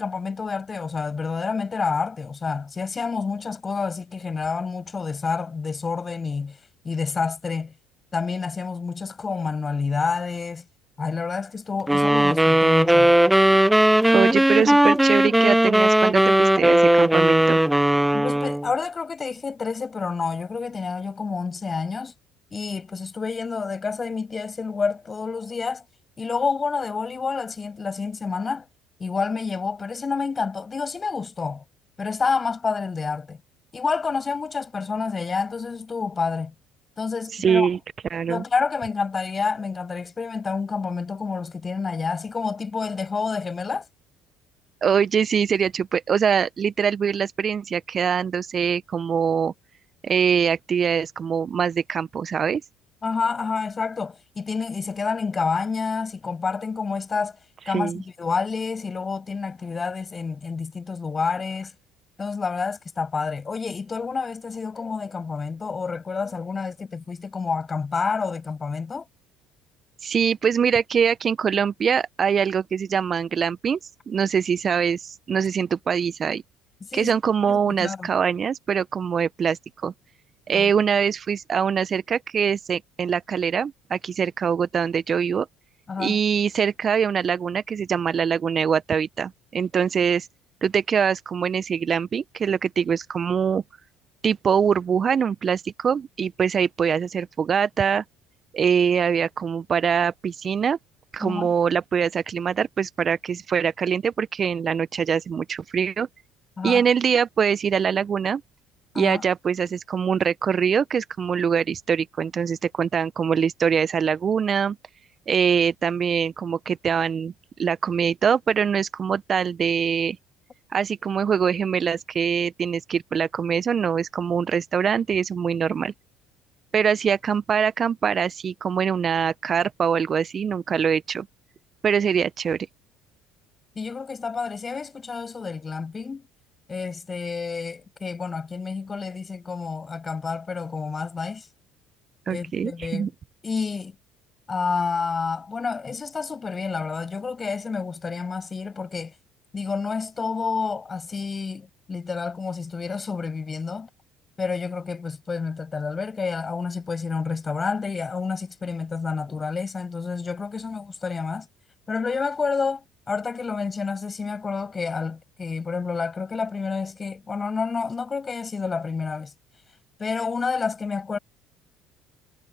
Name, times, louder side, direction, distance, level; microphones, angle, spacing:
voice 1, 0.0-6.6 6.8-7.7 8.1-10.6 11.0-13.2 18.1-22.1 22.5-25.8 26.2-28.7 29.0-31.6 32.0-33.4 33.7-36.5 37.0-37.7 38.3-43.9 53.0-57.4 57.7-61.7 62.2-69.0 76.9-77.2 77.5-78.1 80.5-80.7 85.9-86.2 101.2-101.5 106.6-106.8 108.9-109.2 133.8-136.2 136.7-141.5 142.3-143.1 143.4-143.9 144.5-149.1 149.5-153.9 154.4-161.5 161.9-169.3 170.0-171.2, left 5 dB, 30° left, 7.9 m, -29 dB
sound 1, 11.9-18.7, right 1 dB, 5° right, 1.0 m, -17 dB
voice 2, 14.1-17.6 37.4-37.8 38.1-38.4 44.8-49.5 50.0-52.6 57.7-58.0 70.0-73.8 74.1-76.4 76.9-79.9 80.5-85.5 86.0-90.3 90.6-93.6 94.2-98.0 98.5-100.8 101.1-106.1 106.6-108.4 108.9-114.8 115.3-117.3 117.6-120.2 120.7-125.9 126.7-131.3 131.8-132.7 142.3-143.1, right 7 dB, 40° right, 1.2 m, -23 dB
hypercardioid pair, 60°, 0 cm